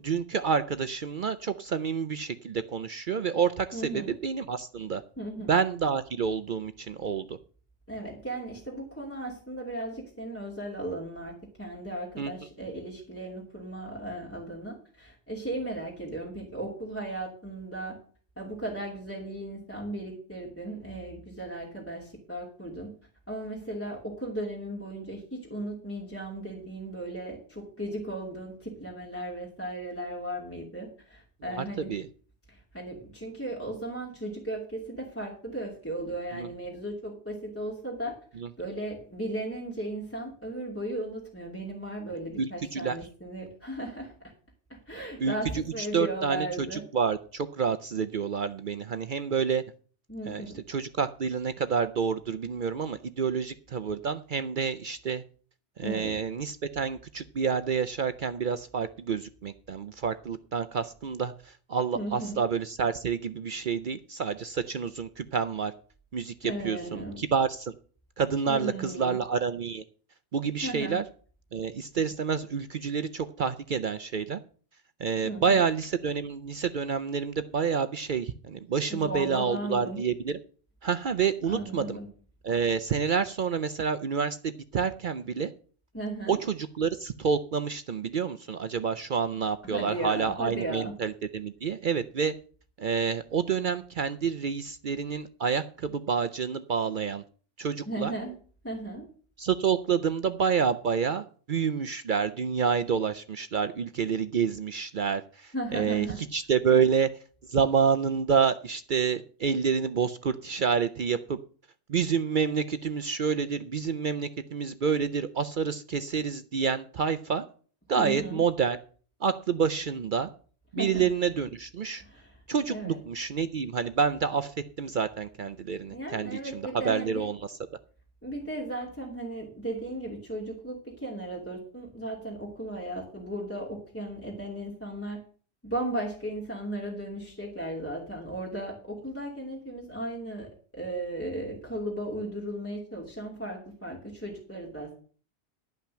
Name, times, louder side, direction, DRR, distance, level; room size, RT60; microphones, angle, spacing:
voice 1, 0.0-5.0 5.4-7.4 12.2-12.3 31.5-32.1 36.3-36.5 38.4-38.5 42.4-43.0 45.2-49.6 50.3-55.2 55.8-65.7 66.1-67.7 68.2-69.8 70.3-71.0 71.5-74.4 75.0-80.3 80.8-82.0 82.4-85.5 86.3-92.3 92.8-97.2 97.6-98.1 99.4-107.1 107.5-111.4 111.9-117.4 117.9-118.8 119.2-120.3 120.7-122.0 122.5-127.6, right 6 dB, 55° right, 11 dB, 0.7 m, -28 dB
voice 2, 3.7-4.1 5.2-5.5 7.9-18.0 18.4-22.9 23.3-32.0 32.5-38.2 38.6-44.1 44.7-46.8 50.1-50.6 55.8-56.2 61.9-62.4 66.4-67.2 68.5-69.2 70.6-71.0 75.2-75.6 78.9-80.0 81.5-82.1 85.9-86.4 89.7-90.9 97.9-98.4 98.6-99.1 105.5-106.2 106.7-106.9 118.0-118.4 120.8-121.1 122.0-122.4 122.7-123.0 125.9-127.3 128.2-135.2 135.6-144.9, right 1 dB, 10° left, -3 dB, 2.7 m, -36 dB
11.5 x 5.8 x 7.5 m, 0.42 s
omnidirectional pair, 1.2 m